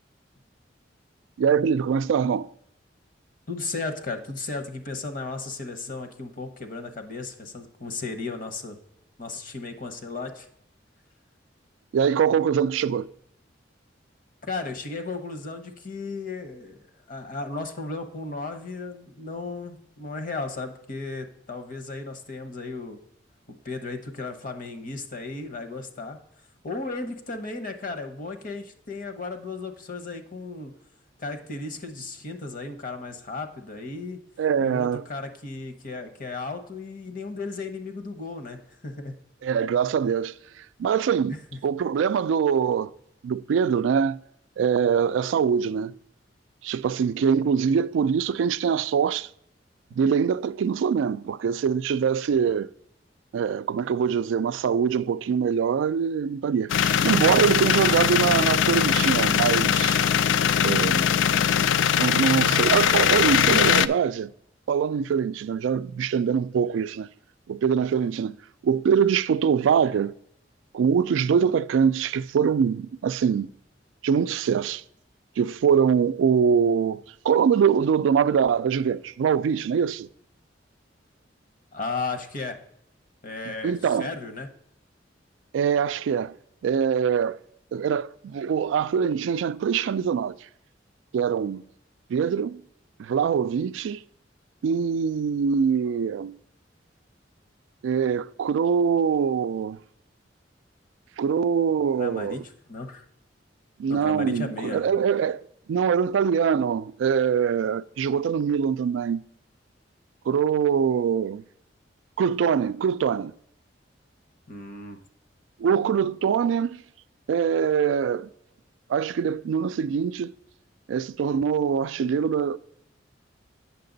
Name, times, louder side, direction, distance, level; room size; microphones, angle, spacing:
voice 1, 1.4-2.5 11.9-13.1 34.4-35.0 39.4-40.3 40.8-42.9 43.2-44.2 44.6-46.0 46.6-49.3 50.0-52.7 53.3-60.0 60.6-61.1 62.0-64.3 64.7-67.1 67.5-68.4 68.6-70.1 70.7-73.5 74.0-74.8 75.4-80.1 83.5-84.1 85.5-86.3 86.6-87.4 87.7-90.4 91.1-91.6 92.1-92.6 93.0-94.0 94.6-96.4 97.8-99.8 101.2-102.4 103.8-105.4 105.7-109.2 110.3-111.4 112.2-113.3 115.6-116.8 117.3-118.3 118.9-120.3 120.9-122.6, right 7 dB, 90° right, 0.3 m, -23 dB
voice 2, 3.5-8.8 9.2-10.5 14.4-16.8 17.1-23.0 23.6-26.2 26.6-30.7 31.2-34.2 34.6-39.1 81.7-82.6 83.2-83.7 84.0-84.5 102.0-102.4 102.7-103.0 103.9-104.8 114.5-115.0, left 3 dB, 45° left, 0.9 m, -35 dB
sound 1, 56.7-63.9, left 8 dB, 80° left, 0.3 m, -21 dB
8.4 x 6.6 x 3.9 m
head